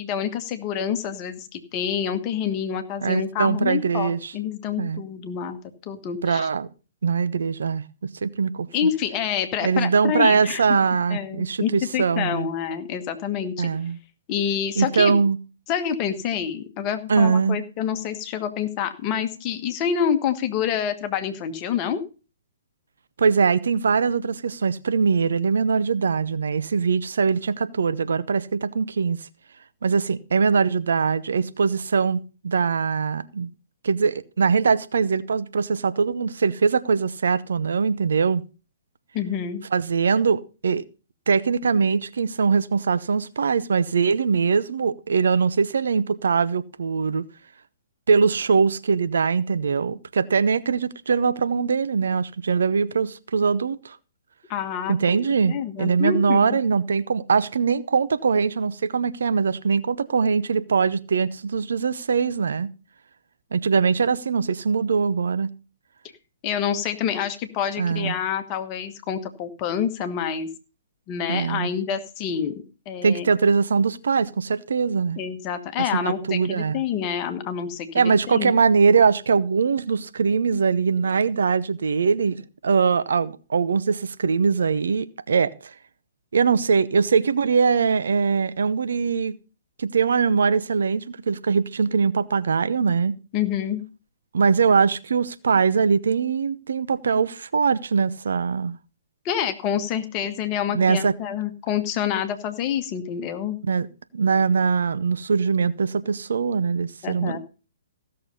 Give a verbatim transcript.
da única segurança, às vezes, que tem é um terreninho, uma casinha, É, um dão carro, para a não importa, igreja. eles dão É, tudo, Marta, tudo. para não é igreja, ai, eu sempre me confundo. Enfim, é, Eles para dão para isso. essa É, instituição. instituição, é, exatamente. É. E só que, Então, sabe o que eu pensei? Agora eu vou falar uma ah, coisa que eu não sei se você chegou a pensar, mas que isso aí não configura trabalho infantil, não? pois é, aí tem várias outras questões. Primeiro, ele é menor de idade, né? Esse vídeo saiu, ele tinha catorze, agora parece que ele tá com quinze. Mas assim, é menor de idade, é exposição da. Quer dizer, na realidade, os pais dele podem processar todo mundo se ele fez a coisa certa ou não, entendeu? Uhum. Fazendo, eh, tecnicamente, quem são responsáveis são os pais, mas ele mesmo, ele, eu não sei se ele é imputável por, pelos shows que ele dá, entendeu? Porque até nem acredito que o dinheiro vá para a mão dele, né? Eu acho que o dinheiro deve ir para os adultos, Ah, com entende? certeza. Ele é menor, ele Uhum. não tem como. Acho que nem conta corrente, eu não sei como é que é, mas acho que nem conta corrente ele pode ter antes dos dezesseis, né? Antigamente era assim, não sei se mudou agora. Eu não sei também, acho que pode Ah, criar, talvez, conta poupança, mas, né, é. ainda assim, Tem que ter autorização dos pais, com certeza, né? exata, é, a não ser que Assinatura, ele é. tenha, é, a, a não ser que É, ele mas de qualquer tenha. maneira, eu acho que alguns dos crimes ali na idade dele, ah, al- alguns desses crimes aí, é, eu não sei, eu sei que o guri é, é, é um guri que tem uma memória excelente, porque ele fica repetindo que nem um papagaio, né? Uhum. Mas eu acho que os pais ali têm, têm um papel forte nessa, É, com certeza ele é uma criança nessa, condicionada a fazer isso, entendeu? né, na, na- no surgimento dessa pessoa, né, desse ser humano. Aham.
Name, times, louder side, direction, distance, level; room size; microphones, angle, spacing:
voice 1, 0.0-5.6 5.8-6.5 8.7-13.7 14.3-15.2 15.7-22.0 39.1-39.6 54.5-55.2 55.5-56.6 66.4-70.5 71.1-73.3 75.2-78.5 93.3-93.8 99.2-103.6 107.0-107.4, left 8 dB, 30° left, 1.4 m, -27 dB
voice 2, 3.0-4.3 4.8-5.0 6.2-6.7 7.0-7.8 8.2-8.7 9.6-12.5 13.6-14.0 14.8-15.4 17.1-17.6 23.2-29.2 29.8-33.5 33.8-38.4 39.7-40.8 41.3-47.2 48.1-54.0 54.9-62.7 63.5-65.5 67.8-68.2 71.3-71.7 73.0-75.2 76.0-76.8 77.9-85.7 86.3-89.3 89.8-93.1 94.3-98.8 100.7-101.1 103.7-103.9 104.1-107.4, right 5 dB, 60° right, 0.7 m, -22 dB
15.5 x 6.6 x 5.5 m
figure-of-eight pair, 120°, 0 cm